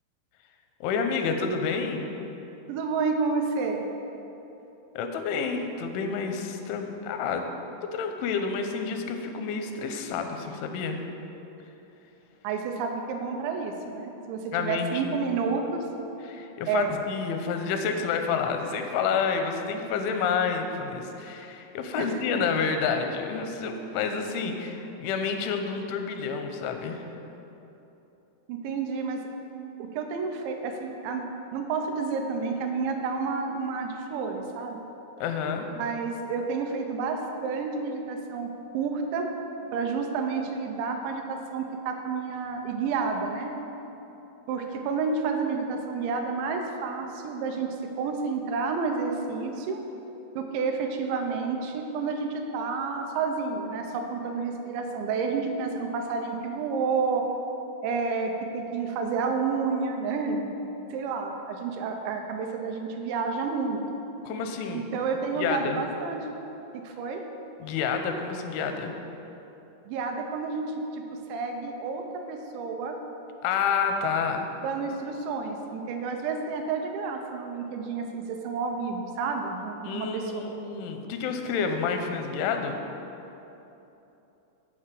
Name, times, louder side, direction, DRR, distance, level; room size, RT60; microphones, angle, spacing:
voice 1, 0.8-2.1 5.0-7.5 7.9-11.1 14.5-15.2 16.2-27.1 35.2-35.7 64.2-64.9 65.4-65.8 67.6-68.9 73.4-74.5 79.8-82.8, left 5 dB, 85° left, 5 dB, 3.1 m, -29 dB
voice 2, 2.7-3.8 12.4-15.8 16.7-17.0 22.0-22.5 28.5-29.3 29.9-31.2 31.5-34.8 35.7-38.5 38.7-39.3 39.7-43.5 44.5-49.8 50.4-57.2 57.8-60.5 60.9-63.8 64.7-66.3 66.8-67.3 69.9-71.0 71.3-73.0 74.6-80.6, right 4 dB, 80° right, 3 dB, 2.9 m, -30 dB
8.4 x 4.6 x 7.4 m, 3.0 s
omnidirectional pair, 5.3 m